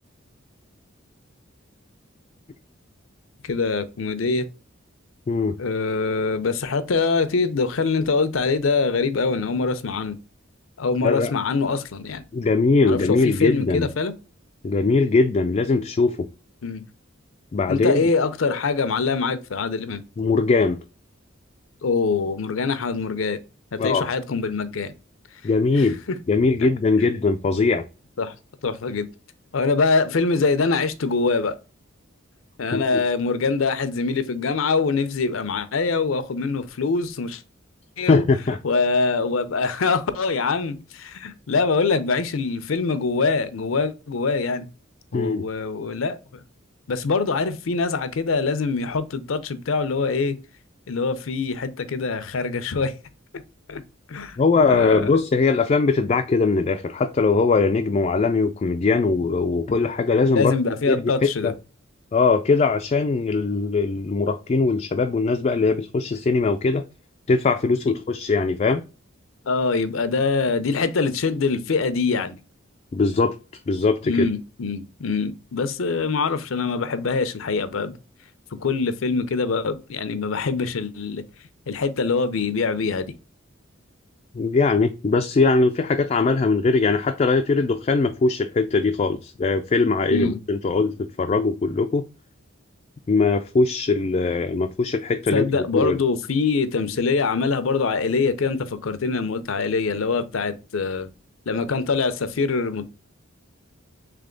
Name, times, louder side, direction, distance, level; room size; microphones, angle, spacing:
voice 1, 3.4-4.5 5.6-10.2 10.8-12.2 12.8-14.1 16.6-16.8 17.7-20.0 21.8-23.4 23.7-24.9 25.7-25.9 28.2-28.3 28.6-29.1 29.5-31.6 32.6-37.4 38.0-38.2 38.6-44.7 45.1-46.2 46.9-50.3 50.9-52.9 53.7-53.8 54.1-55.1 60.3-61.5 67.9-68.0 69.4-72.4 74.0-77.9 78.6-81.2 81.7-83.1 90.1-90.4 95.3-101.1 101.5-102.8, left 4 dB, 75° left, 0.6 m, -24 dB
voice 2, 12.3-13.9 14.6-16.3 17.5-18.0 20.2-20.8 23.8-24.1 25.4-26.0 26.3-27.8 32.7-33.0 38.1-38.6 45.1-45.5 54.4-60.5 60.9-61.1 61.4-61.5 62.1-66.8 67.3-68.8 72.9-73.4 73.7-74.3 84.3-92.0 93.1-95.5 95.7-96.0, left 4 dB, 35° left, 0.3 m, -21 dB
3.4 x 3.4 x 3.8 m
head